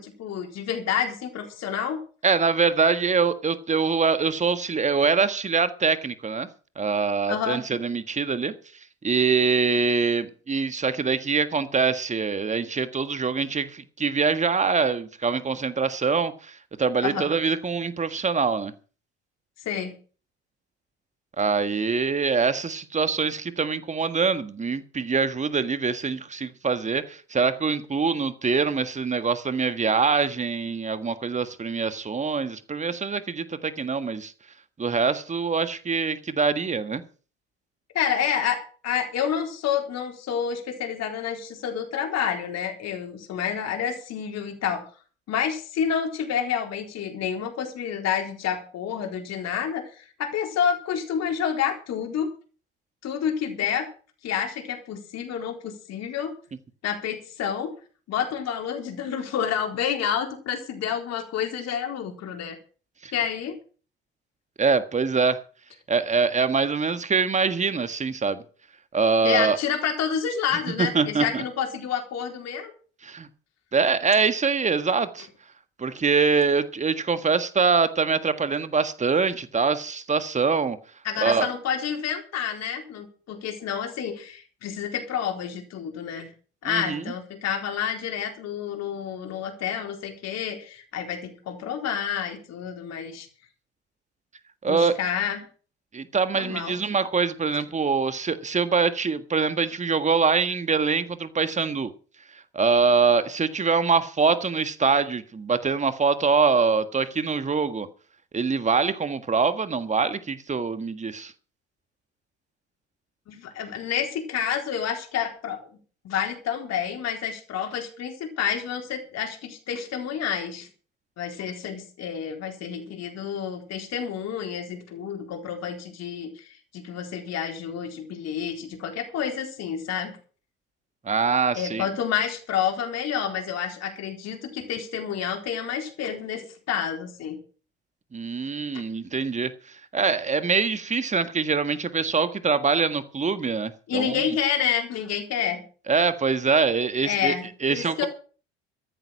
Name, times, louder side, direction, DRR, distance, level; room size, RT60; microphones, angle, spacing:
voice 1, 0.0-2.0 7.3-7.6 17.0-17.3 19.6-19.9 37.9-44.8 45.3-52.3 53.0-53.9 54.2-56.3 56.8-57.7 58.1-62.6 63.1-63.6 69.2-72.7 81.0-86.3 86.6-93.3 94.7-95.5 96.3-96.8 113.3-115.7 116.0-120.7 121.2-130.2 131.6-137.4 138.7-138.8 143.9-145.6 147.0-148.1, left 8 dB, 50° left, 3 dB, 4.1 m, -29 dB
voice 2, 2.2-6.5 6.8-8.5 9.0-18.7 21.4-34.3 34.8-37.0 63.0-63.1 64.6-65.4 65.9-68.4 68.9-69.6 70.8-71.4 73.0-73.3 73.7-75.3 75.8-80.8 81.2-81.5 86.6-87.0 94.6-94.9 95.9-101.9 102.5-107.9 108.3-111.3 131.0-131.8 138.1-144.2 145.9-147.4 147.6-148.1, right 5 dB, 20° right, 12 dB, 1.6 m, -24 dB
14.0 x 10.0 x 6.3 m, 0.38 s
figure-of-eight pair, 60°, 35 cm